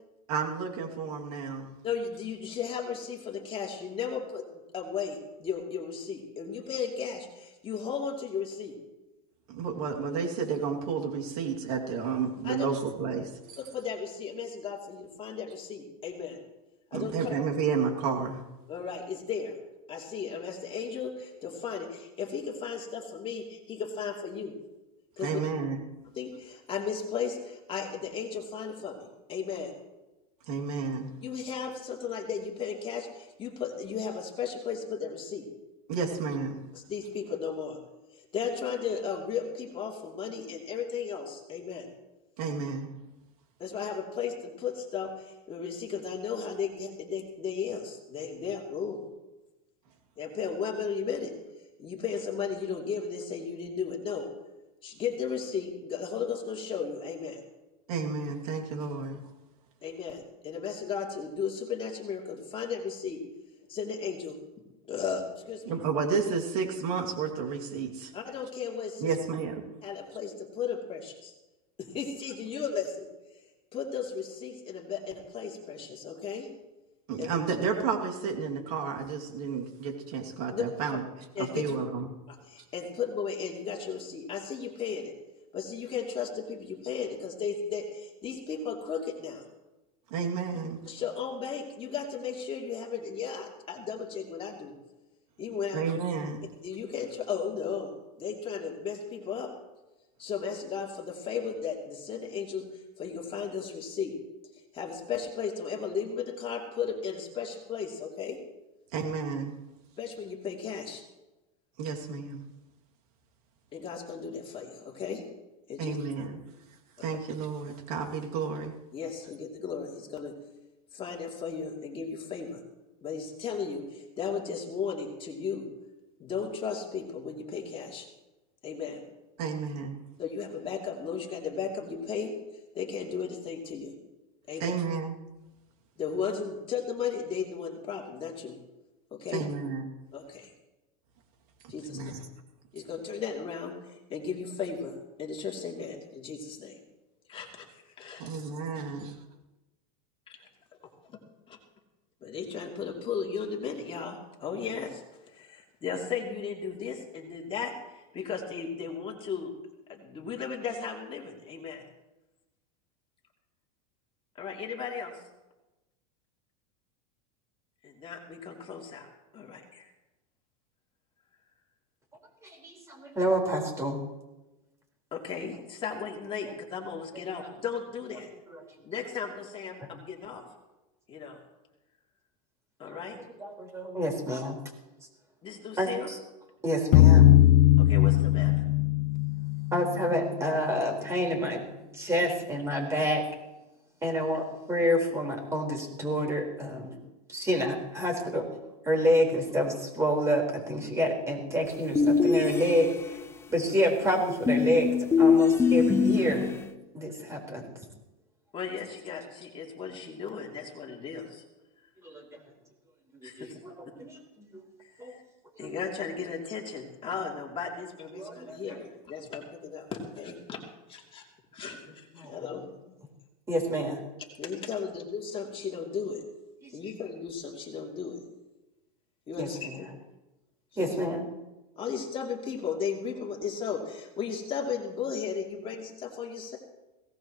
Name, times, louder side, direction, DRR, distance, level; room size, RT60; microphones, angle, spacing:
voice 1, 0.3-1.7 9.5-13.6 16.9-18.4 25.2-25.8 30.5-31.1 35.9-36.6 42.4-43.0 57.9-59.2 65.7-68.1 69.0-69.6 77.1-81.0 81.4-82.1 90.1-90.8 95.7-96.4 108.9-109.5 111.8-112.4 115.8-116.4 117.0-118.7 129.4-130.0 134.6-135.1 139.3-139.9 141.9-142.2 148.2-149.1, right 5 dB, 75° right, 1 dB, 2.6 m, -31 dB
voice 2, 1.8-4.4 4.7-8.7 12.4-12.7 13.6-16.4 16.9-17.3 18.7-19.5 19.9-24.5 25.2-25.4 26.1-29.7 31.2-35.5 36.7-37.8 38.1-41.9 43.6-49.0 50.2-51.3 51.8-54.2 54.8-57.4 59.8-63.2 63.7-64.4 64.8-65.8 68.1-69.1 69.8-71.3 71.8-73.1 73.7-76.5 77.2-77.3 80.5-80.6 81.3-81.6 82.3-85.1 85.5-89.5 90.8-94.7 95.4-95.8 96.6-99.5 100.2-104.1 104.7-108.4 110.0-111.0 113.7-115.2 115.7-116.0 117.0-117.2 118.9-120.3 120.9-122.6 123.0-125.7 126.2-128.1 128.6-129.0 130.2-132.3 132.7-133.9 134.5-134.7 136.0-138.6 139.1-139.4 140.1-140.5 141.7-142.0 142.7-146.8 147.3-148.3 150.3-150.5 151.1-151.2 151.5-151.6 152.2-159.5 159.9-161.8 164.4-165.2 167.8-169.1 169.3-169.9 175.1-178.3 178.8-180.4 181.1-181.4 182.8-183.2 185.4-186.1 187.8-188.6 208.5-211.4 213.2-213.6 214.8-215.2 215.6-220.6 220.9-222.6 224.4-226.2 226.7-228.2 229.3-229.9 230.8-230.9 231.8-236.6, left 6 dB, 30° left, 0 dB, 3.0 m, -35 dB
voice 3, 172.4-174.0 178.5-178.6 182.9-183.1 183.4-184.6 185.8-186.2 186.6-187.4 189.7-191.6 191.9-193.2 194.0-197.0 197.3-198.5 198.8-202.9 203.5-206.5 206.9-207.7 212.0-212.4 213.1-214.6 215.0-215.1 215.6-215.8 218.1-218.8 222.1-222.3 223.5-224.0 226.6-226.8 229.4-229.8 230.8-231.2, equal, 15° right, 1 dB, 4.6 m, -28 dB
sound 1, 186.9-190.0, left 13 dB, 55° left, 0.8 m, -19 dB
sound 2, 201.9-203.2 204.5-206.7, left 5 dB, 15° left, 0.8 m, -23 dB
22.0 x 18.0 x 3.1 m, 1.0 s
supercardioid pair, 130°, 19 cm